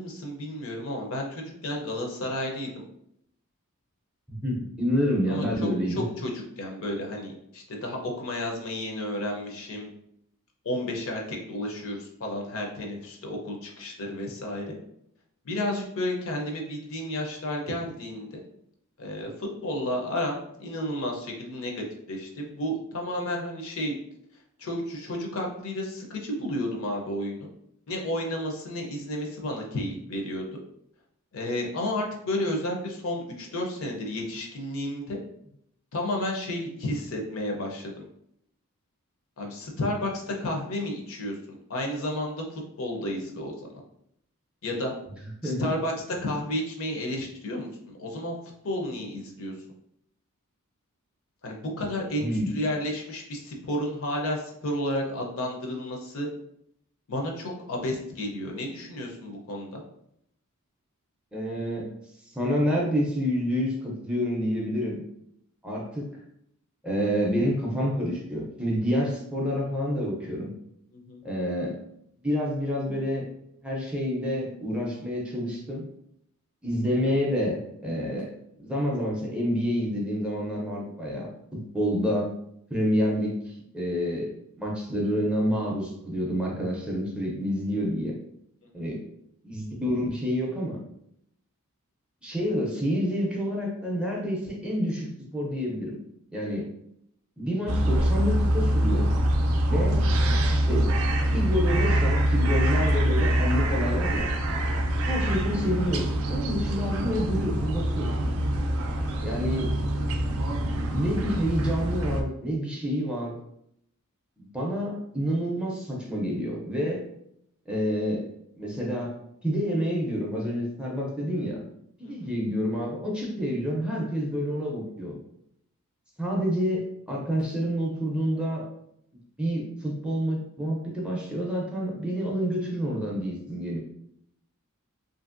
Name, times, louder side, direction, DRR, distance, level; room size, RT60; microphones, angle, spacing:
voice 1, 0.0-2.9 5.3-9.9 10.6-14.8 15.4-18.4 19.0-23.9 24.6-27.5 27.9-30.5 31.3-35.2 35.9-37.9 39.4-43.5 44.6-45.0 45.4-48.4 48.6-49.5 51.4-56.3 57.1-59.8 70.9-71.2 104.8-104.9 108.9-109.7 122.0-122.1, left 1 dB, 60° left, 1 dB, 0.6 m, -32 dB
voice 2, 4.3-6.1 45.4-45.7 52.2-52.5 61.3-61.9 62.3-65.1 65.6-66.1 66.8-70.5 71.2-71.8 72.2-73.3 73.6-75.9 76.6-82.3 82.7-88.1 88.7-89.0 89.4-90.8 92.2-95.1 95.3-96.0 96.3-96.7 97.4-99.1 99.6-100.0 100.5-100.9 101.2-104.3 105.1-108.3 109.2-109.8 110.9-113.3 114.4-117.0 117.7-118.3 118.6-119.1 119.4-121.6 122.0-125.2 126.2-128.6 129.4-133.8, equal, 5° right, -3 dB, 0.5 m, -28 dB
sound 1, 97.7-112.2, right 1 dB, 65° right, 0.4 m, -25 dB
2.8 x 2.6 x 2.5 m, 0.73 s
head